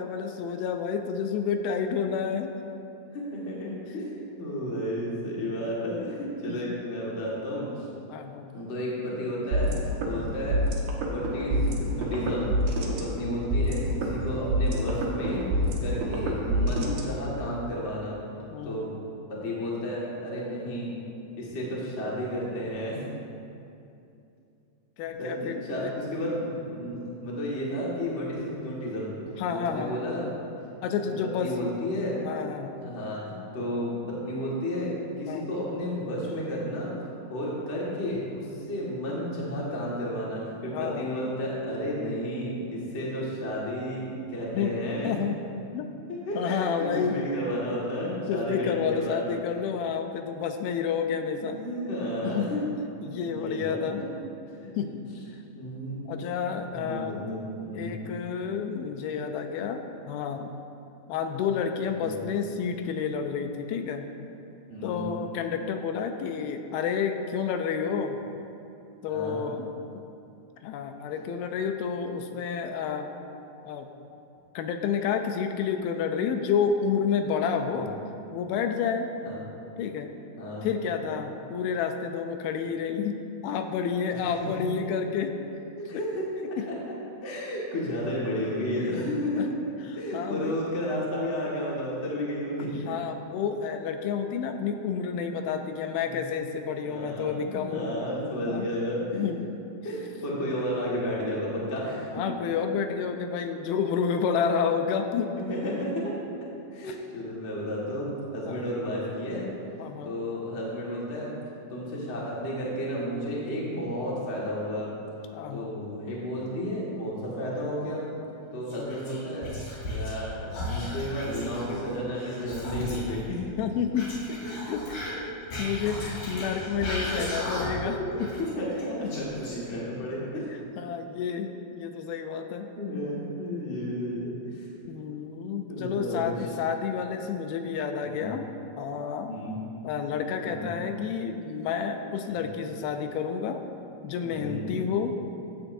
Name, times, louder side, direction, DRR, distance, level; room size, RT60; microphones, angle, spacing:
voice 1, 0.0-2.5 6.5-6.8 8.1-8.5 10.1-10.3 13.0-13.3 16.7-16.9 18.5-18.9 25.0-25.6 25.8-25.9 29.4-30.0 30.8-31.5 32.2-32.8 35.3-35.5 40.7-41.1 44.5-44.7 45.0-45.4 45.7-45.9 46.4-47.2 48.3-51.6 52.2-52.5 53.0-54.0 54.8-54.9 56.1-57.3 57.7-60.5 61.1-64.1 64.8-68.2 69.0-69.7 69.9-70.0 70.6-73.1 73.6-73.9 74.6-77.9 78.3-79.1 79.8-80.1 80.6-83.2 83.4-85.3 86.6-86.7 89.4-89.5 90.1-90.6 92.9-98.0 98.5-98.7 99.1-99.5 102.1-105.3 106.9-107.0 108.5-108.7 109.8-110.2 115.3-115.7 118.7-119.0 123.6-124.4 124.7-124.8 125.6-128.3 130.8-132.7 134.9-138.4 138.8-139.4 139.8-143.6 144.0-145.2, left 6 dB, 85° left, 6 dB, 2.4 m, -30 dB
voice 2, 3.1-7.9 8.5-9.7 10.0-10.6 11.1-12.5 12.9-15.5 15.8-18.2 18.6-18.9 19.3-20.9 21.4-23.0 25.2-29.1 29.5-30.7 31.4-32.2 32.7-36.9 37.3-45.1 46.1-49.2 51.4-52.6 53.1-53.8 54.6-54.9 55.5-56.0 56.7-57.9 61.9-62.2 64.7-65.0 69.1-69.4 77.7-77.8 79.2-79.4 80.4-80.7 84.1-84.2 85.8-86.2 86.6-86.7 87.2-89.5 89.9-92.8 96.0-96.2 96.8-99.5 99.8-102.2 105.3-106.5 106.7-108.1 108.3-109.5 110.0-111.3 111.7-114.9 115.5-118.0 118.5-119.5 119.9-123.4 124.4-124.9 127.8-130.5 132.7-134.7 135.5-136.5 138.0-138.2 139.3-139.5 140.4-140.7 142.3-142.4 144.2-144.7, equal, 45° left, -5 dB, 0.9 m, -32 dB
sound 1, 9.5-17.5, equal, 80° right, 3.1 m, -27 dB
Whispering, 118.7-120.3 120.5-123.2 123.9-127.9 128.2-130.0, left 1 dB, 65° left, 3.5 m, -36 dB
14.5 x 8.7 x 2.7 m, 2.7 s
omnidirectional pair, 4.3 m